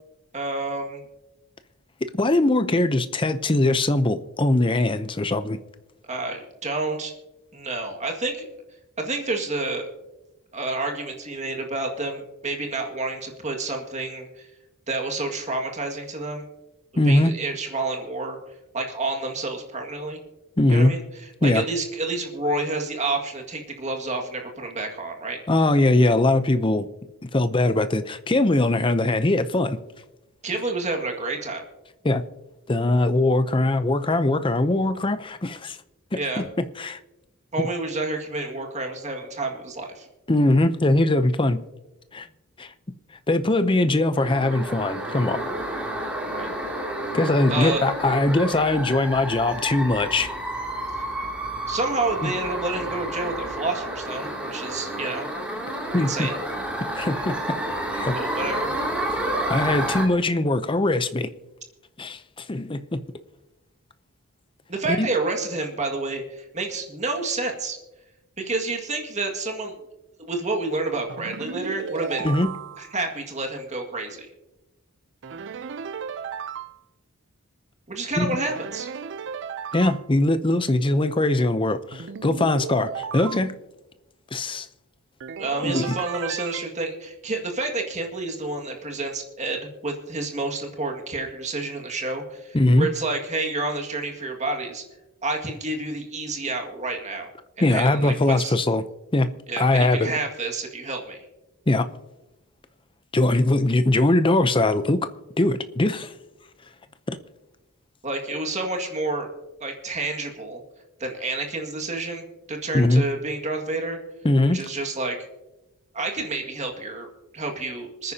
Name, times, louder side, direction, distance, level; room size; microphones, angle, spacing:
voice 1, 0.3-1.0 6.1-7.1 7.5-8.5 9.0-9.9 10.5-14.5 14.9-16.4 17.0-18.4 18.7-20.2 20.7-25.4 30.4-31.6 36.1-36.4 37.5-40.1 46.3-46.5 47.5-47.8 50.9-51.0 51.7-55.3 56.0-56.4 58.1-58.7 64.7-67.8 68.4-69.7 70.2-72.3 72.8-74.3 77.9-78.9 85.4-94.8 95.2-97.3 97.6-98.5 99.5-101.2 108.0-109.3 109.6-110.6 111.0-112.2 112.5-114.0 114.5-115.2 115.9-118.1, right 2 dB, 30° right, 2.0 m, -29 dB
voice 2, 2.1-5.6 17.0-17.3 20.6-20.9 21.4-21.6 25.5-26.9 27.3-29.8 32.0-32.2 32.7-35.8 36.1-36.5 36.8-37.0 37.6-37.7 40.3-41.6 42.1-42.3 42.6-42.7 43.3-45.4 47.1-50.3 52.2-52.3 55.9-56.3 56.9-57.4 57.9-58.1 59.5-61.3 62.0-63.0 64.9-65.1 72.2-72.5 78.2-78.4 79.7-83.5 84.3-84.7 85.6-85.9 92.5-92.9 97.6-98.8 99.1-99.3 99.6-100.1 101.7-101.9 103.1-105.1 105.4-106.1 107.1-107.2 112.7-113.1 114.2-114.6, left 2 dB, 25° left, 0.6 m, -21 dB
sound 1, 44.2-60.1, right 1 dB, 5° right, 2.7 m, -30 dB
sound 2, 71.1-73.0 75.2-76.8 78.5-80.1 81.9-83.4 85.2-86.7, right 7 dB, 55° right, 0.5 m, -34 dB
26.5 x 9.7 x 2.8 m
head